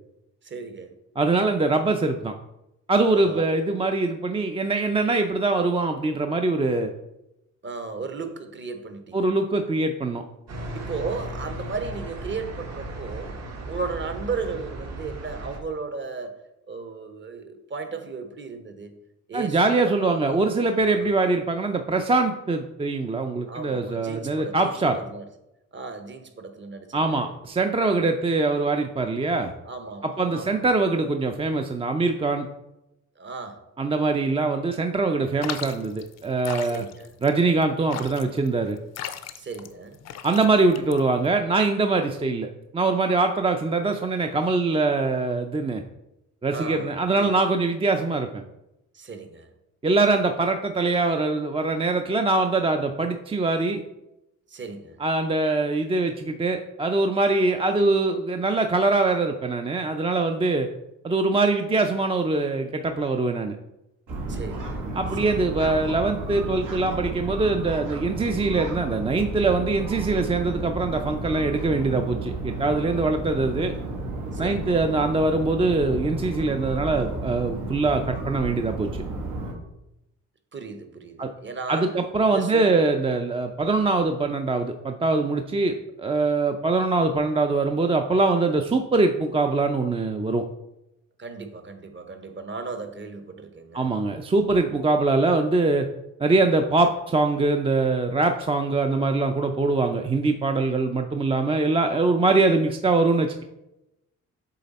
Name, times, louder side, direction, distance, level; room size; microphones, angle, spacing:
voice 1, 0.4-0.9 3.1-3.6 7.6-9.3 10.7-13.4 13.7-16.4 16.7-19.0 19.3-20.5 20.9-21.1 23.5-25.3 25.7-27.4 28.0-28.1 29.6-30.6 33.2-33.6 36.6-37.2 39.3-40.0 46.5-47.6 48.9-49.5 54.5-55.0 64.3-64.9 65.2-65.4 74.3-74.8 80.5-82.0 82.2-82.7 91.2-93.9, right 4 dB, 40° right, 0.9 m, -35 dB
voice 2, 1.2-2.3 2.9-6.9 9.1-10.2 19.3-25.0 26.9-29.5 30.0-32.5 33.8-36.8 37.2-38.8 40.2-42.5 42.7-45.8 46.4-48.4 49.8-53.8 55.0-60.7 61.0-63.6 64.9-73.7 74.4-78.9 81.2-81.3 81.7-90.4 93.7-95.9 96.2-103.4, right 3 dB, 20° right, 0.4 m, -23 dB
sound 1, 10.5-15.6, right 1 dB, 60° right, 1.4 m, -36 dB
sound 2, 35.4-41.4, left 9 dB, 60° left, 0.6 m, -37 dB
sound 3, 64.1-79.5, right 2 dB, 85° right, 1.7 m, -32 dB
7.7 x 3.3 x 4.1 m
cardioid pair, 90°, 30 cm